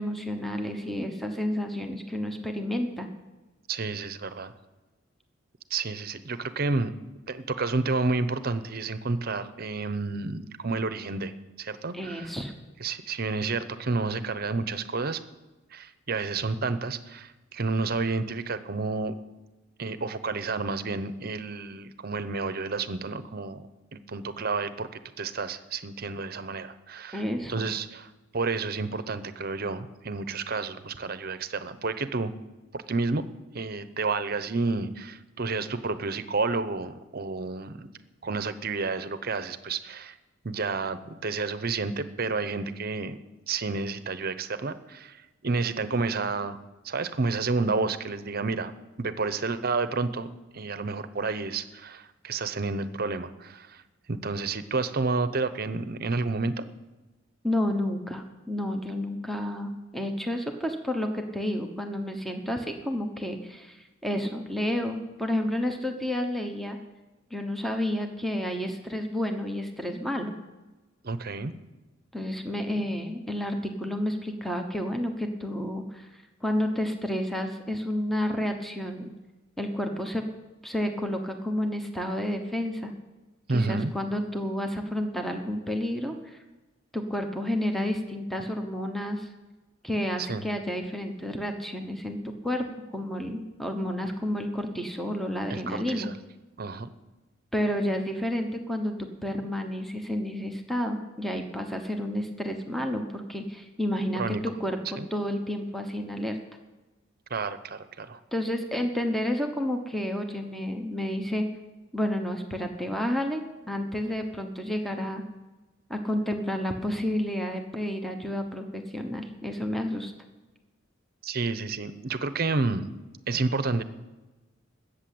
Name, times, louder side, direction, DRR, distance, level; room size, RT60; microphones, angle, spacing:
voice 1, 0.0-3.1 11.9-12.5 27.1-27.7 57.4-66.8 67.3-70.3 72.1-79.1 79.6-80.3 80.6-82.9 83.5-86.4 86.9-89.3 89.8-92.7 92.9-96.1 97.5-104.8 105.1-106.4 108.3-111.5 111.9-115.2 115.9-120.1, left 1 dB, ahead, 4 dB, 1.0 m, -30 dB
voice 2, 3.7-4.5 5.7-6.9 7.3-11.3 11.6-12.3 12.8-15.2 15.7-19.1 19.8-23.7 23.9-32.3 32.7-33.2 33.5-37.9 38.2-40.1 40.4-43.2 43.5-46.6 46.8-48.7 49.0-50.3 50.5-53.8 54.1-56.6 71.0-71.5 83.5-83.9 90.2-90.4 95.5-96.2 96.6-96.9 104.2-104.4 105.0-105.1 107.3-108.2 121.2-122.8 123.3-123.8, right 3 dB, 50° right, 12 dB, 0.8 m, -30 dB
14.0 x 8.3 x 8.6 m, 1.1 s
head